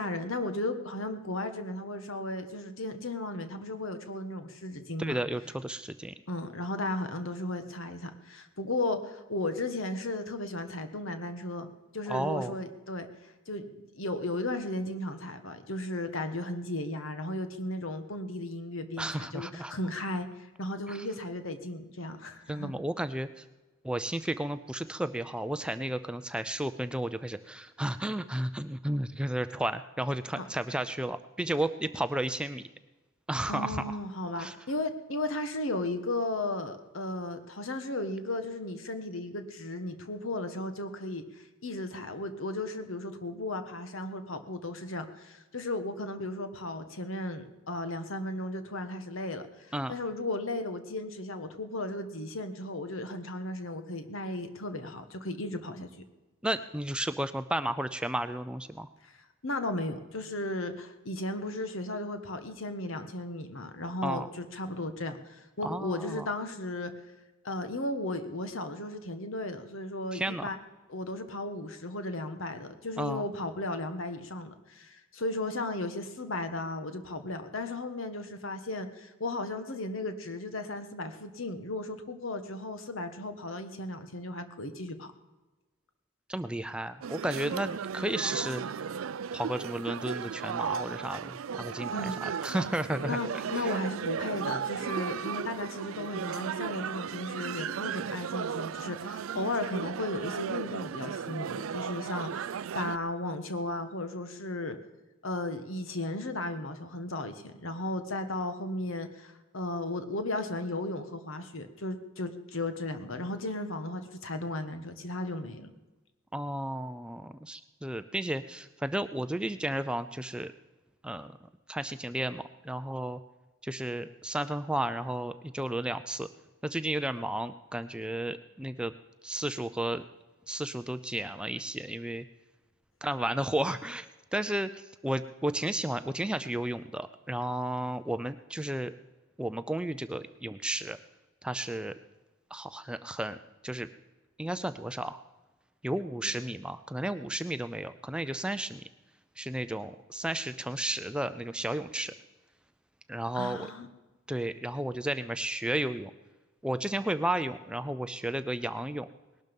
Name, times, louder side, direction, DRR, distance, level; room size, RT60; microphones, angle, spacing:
voice 1, 0.0-5.2 6.3-11.7 11.9-13.1 13.5-22.7 30.4-30.5 33.5-41.2 41.6-55.9 59.0-59.1 59.4-66.9 67.4-70.6 70.9-85.1 91.9-92.1 92.5-104.8 105.2-115.7 146.2-146.3 153.3-153.9, left 2 dB, 70° left, 8 dB, 1.4 m, -35 dB
voice 2, 5.0-6.1 12.1-12.5 19.0-19.7 20.9-21.0 22.5-23.4 23.8-32.6 33.3-34.0 34.4-34.5 49.7-49.9 56.4-58.9 64.0-64.3 65.6-66.3 70.1-70.5 73.0-73.2 86.3-88.6 89.3-93.2 93.6-93.7 116.3-120.5 121.0-121.3 121.7-123.2 123.6-126.3 126.6-128.9 129.2-130.0 130.5-132.2 133.0-134.1 134.3-138.9 139.4-141.0 141.4-141.9 142.5-143.4 143.6-143.9 144.4-145.2 145.8-148.8 149.4-152.1 153.1-153.7 154.3-156.1 156.6-159.1, right 1 dB, 5° right, 10 dB, 0.4 m, -33 dB
sound 1, 87.0-103.0, right 7 dB, 75° right, 0.4 m, -35 dB
19.5 x 12.0 x 5.3 m, 1.2 s
head